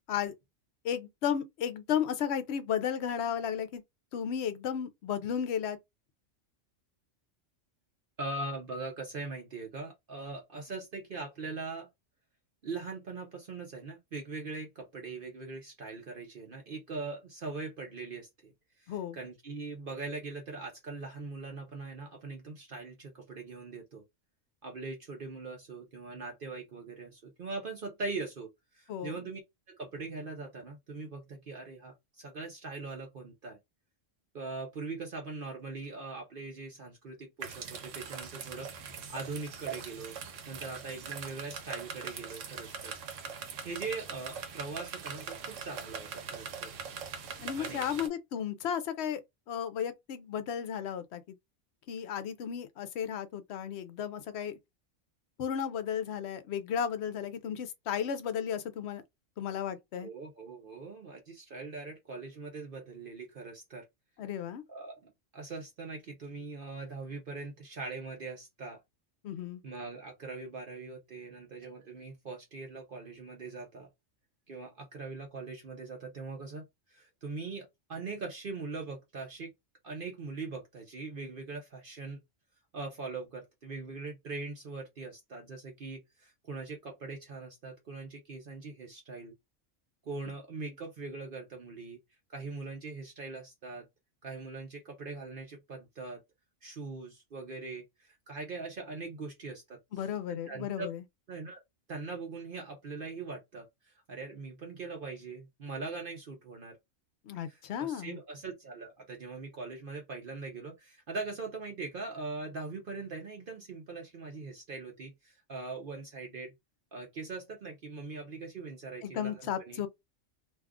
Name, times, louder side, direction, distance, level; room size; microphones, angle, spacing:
voice 1, 0.8-3.8 4.1-5.8 18.9-19.2 28.9-29.3 47.4-49.2 49.5-51.4 51.9-54.6 55.4-59.0 59.4-60.1 64.2-64.6 69.2-69.6 99.9-101.0 107.3-108.2 119.0-119.9, left 8 dB, 65° left, 0.8 m, -34 dB
voice 2, 8.2-11.9 12.6-18.5 18.8-24.0 24.6-29.4 29.7-33.6 34.3-38.7 39.1-40.2 40.5-43.0 43.6-46.8 47.6-47.9 60.0-63.9 64.7-68.8 69.6-73.9 74.5-79.5 79.8-82.2 82.7-89.3 90.0-92.0 92.3-93.9 94.2-96.2 96.6-100.1 100.5-100.9 101.3-101.6 101.9-106.8 107.5-116.5 116.9-119.8, right 3 dB, 55° right, 0.8 m, -41 dB
sound 1, 37.4-48.1, right 6 dB, 85° right, 1.1 m, -42 dB
2.6 x 2.3 x 3.5 m
omnidirectional pair, 1.3 m